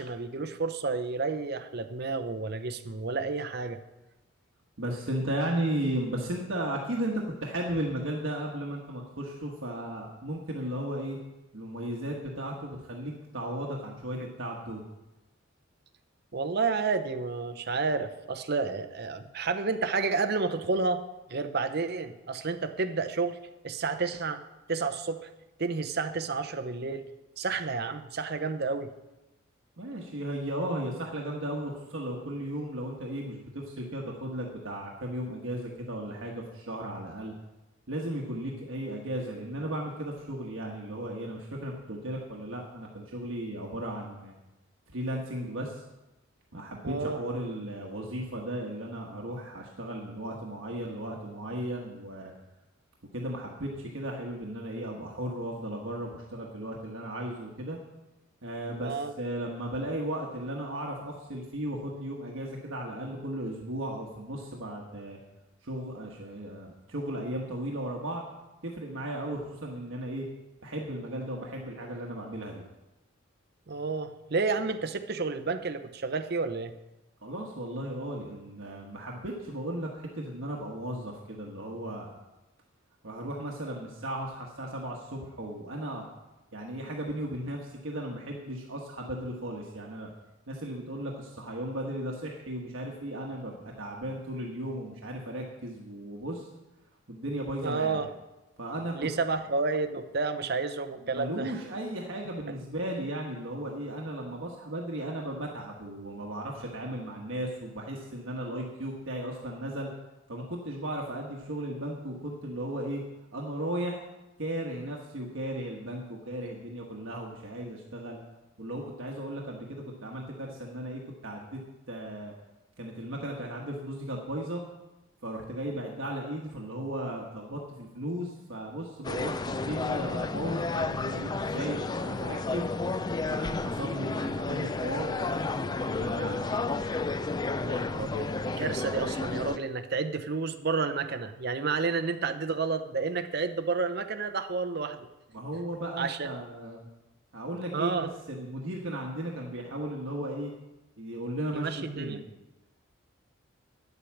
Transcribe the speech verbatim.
ما بيجيلوش فرصة يريح لا دماغه ولا جسمه ولا أي حاجة. بس انت يعني بس انت اكيد انت كنت حابب المجال ده قبل ما انت ما تخشه، فممكن اللي هو ايه المميزات بتاعته بتخليك تعوضك عن شوية التعب دول. والله عادي، مش عارف أصل حابب أنت حاجة قبل ما تدخلها غير بعدين. أصل أنت بتبدأ شغل الساعة تسعة تسعة الصبح، تنهي الساعة تسعة عشرة بالليل. سحلة يا عم، سحلة جامدة أوي. ماشي، هي اه هي سحلة جامدة أوي، خصوصا لو كل يوم، لو أنت إيه مش بتفصل كده تاخد لك بتاع كام يوم أجازة كده ولا حاجة في الشهر على الأقل. لازم يكون ليك أي أجازة، لأن أنا بعمل كده في شغلي، يعني اللي هو إيه أنا مش فاكر أنا كنت قلت لك ولا لأ، أنا كان شغلي عبارة عن فريلانسنج بس. ما حبيتش حوار اه. الوظيفة ده اللي أنا أروح أشتغل من وقت معين لوقت معين و- وكده، ما حبيتش كده. حابب إن أنا إيه أبقى حر وأفضل أجرب وأشتغل في الوقت اللي أنا عايزه وكده. آه، بس اه. آه، لما بلاقي وقت اللي انا اعرف افصل فيه واخد لي يوم اجازه كده على الاقل كل اسبوع او في النص بعد آه، شغل آه، ش- آه، شغل ايام طويله ورا بعض، تفرق معايا قوي، خصوصا ان انا ايه بحب المجال ده وبحب الحاجه اللي انا بعملها دي. اه ليه يا عم، انت سبت شغل البنك اللي كنت شغال فيه ولا ايه؟ خلاص والله اه، لان آه، ما حبيتش بقول لك حته ان انا ابقى موظف كده، اللي هو هروح مثلا من الساعة أصحى الساعة سبعة الصبح، وأنا يعني إيه حاجة بيني وبين نفسي كده، أنا ما بحبش أصحى بدري خالص. يعني أنا الناس اللي بتقول لك الصحيان بدري ده صحي ومش عارف إيه، أنا ببقى تعبان طول اليوم ومش عارف أركز وبص، والدنيا بايظة معايا. اه. فأنا ليه كنت سبع فوائد وبتاع مش عايزهم والكلام ده. ملوش أي حاجة بالنسبة لي، يعني اللي هو إيه أنا لما بصحى بدري أنا ب- بتعب وما بعرفش أتعامل مع الناس، وبحس إن أنا الأي كيو بتاعي أصلا نزل. فما كنتش بعرف أأدي في شغل البنك، وكنت اللي هو إيه أنا رايح كاره نفسي وكاره البنك وكاره الدنيا كلها ومش عايز أشتغل. واللي هو كنت عايز أقول لك قبل كده كنت عملت كارثة، إن أنا إيه كنت عديت آه، كانت المكنة بتاعت عد الفلوس دي كانت بايظة، فرحت جاي بعدها على ايدي، فاللي هو اتلخبطت في الفلوس، فبص بوظت الدنيا وما بقول لك بقى الناس كنت متضايق ومش عارف حصل لي ايه الكارثه دي اصلا يا راجل انك تعد فلوس بره المكنه، يعني ما علينا ان انت عديت غلط، ده انك تعد بره المكنه ده حوار لوحده. ما هو بقى انت عشان هقول لك ايه، اه بس المدير كان عندنا كان بيحاول ان هو ايه يقول لنا مشوا يمشي الدنيا. الدنيا.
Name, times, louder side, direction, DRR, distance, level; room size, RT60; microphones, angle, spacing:
voice 1, 0.0-3.8 16.3-21.0 21.3-23.4 23.6-24.4 24.7-25.3 25.6-27.1 27.4-28.9 46.8-47.2 58.8-59.1 73.7-76.7 97.6-98.1 98.9-101.5 137.6-145.0 146.0-146.3 147.7-148.1 151.5-152.2, right 4 dB, 50° right, 8 dB, 0.7 m, -30 dB
voice 2, 4.8-11.2 11.5-14.8 29.8-37.3 37.9-44.3 44.9-45.8 46.5-52.3 53.1-57.8 58.4-65.2 65.6-68.2 68.6-70.2 70.6-72.6 77.2-82.2 83.0-86.1 86.5-90.1 90.5-96.5 97.1-98.0 98.6-99.1 101.0-109.9 110.3-113.0 113.3-114.0 114.4-118.2 118.6-121.6 121.9-122.3 122.8-124.6 125.2-132.7 133.3-135.3 135.6-136.8 145.3-146.9 147.3-150.5 151.0-152.2, right 1 dB, 70° right, 0 dB, 1.4 m, -35 dB
sound 1, 129.0-139.6, left 3 dB, 20° left, 0.3 m, -31 dB
10.0 x 8.1 x 7.2 m, 1.0 s
head